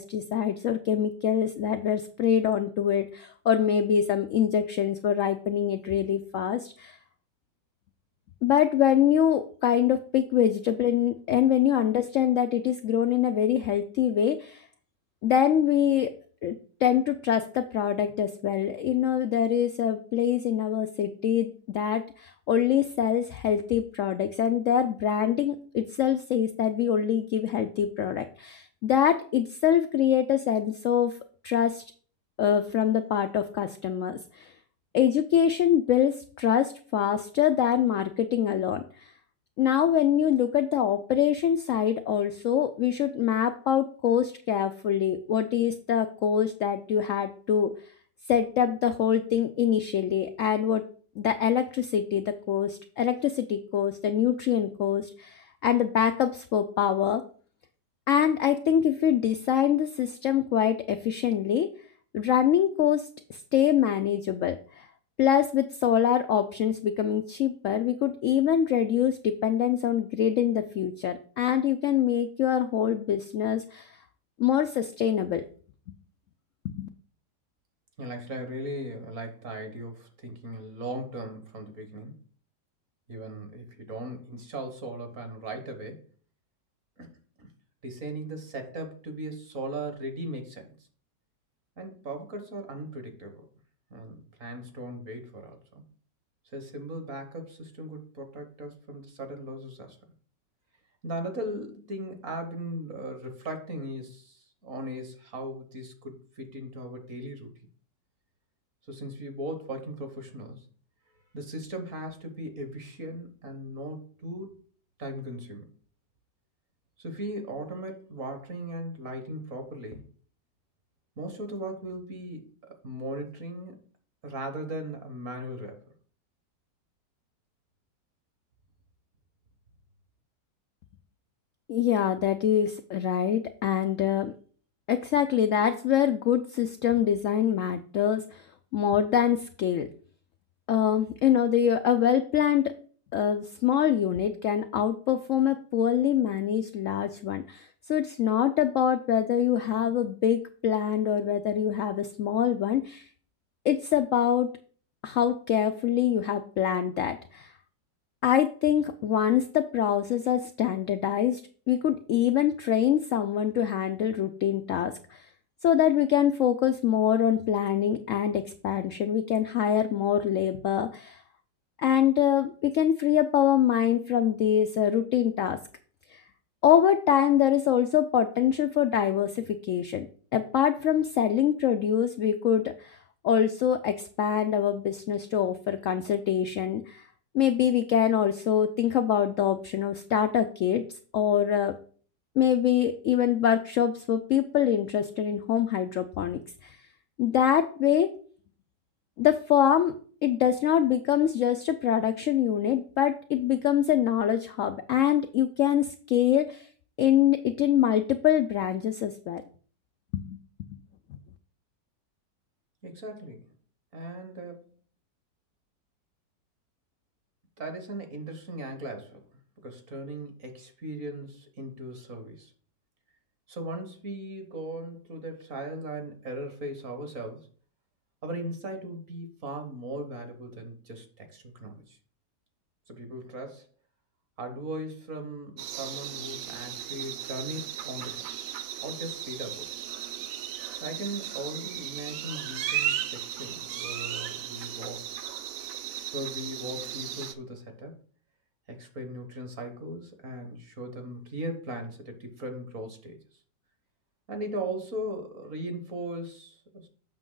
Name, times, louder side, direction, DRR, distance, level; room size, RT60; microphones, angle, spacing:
voice 1, 0.0-7.0 8.4-14.6 15.2-16.1 16.4-16.5 16.8-31.2 31.4-31.8 32.4-34.5 34.9-39.1 39.6-47.7 48.3-50.8 51.2-57.2 58.1-61.7 62.1-64.9 65.2-73.9 74.4-75.4 76.6-76.9 131.7-134.3 134.9-138.4 138.7-139.9 140.7-142.7 143.1-153.1 153.6-154.5 155.0-157.5 158.2-161.4 161.7-165.2 165.6-171.2 171.8-175.6 176.1-176.2 176.6-180.1 180.3-183.0 183.2-187.1 187.3-190.8 191.1-191.7 192.4-196.8 197.2-198.1 199.2-199.9 200.2-206.7 207.0-209.4 210.1-210.4, left 9 dB, 90° left, 8 dB, 0.6 m, -24 dB
voice 2, 78.0-82.2 83.1-86.0 87.0-87.5 87.8-90.8 91.8-93.5 93.9-95.8 96.5-100.0 101.0-107.5 108.9-110.6 111.3-114.6 115.0-115.7 117.0-120.0 121.2-123.8 124.2-125.8 212.8-213.4 213.9-214.8 217.6-219.3 219.6-222.5 223.5-227.5 228.2-232.0 232.9-233.7 234.4-238.3 238.8-239.7 240.8-245.0 246.1-247.9 248.7-253.2 254.3-256.9, right 1 dB, 50° right, 6 dB, 1.6 m, -38 dB
sound 1, 235.6-247.3, right 11 dB, 70° right, 0.8 m, -35 dB
7.5 x 5.9 x 3.8 m, 0.43 s
omnidirectional pair, 1.9 m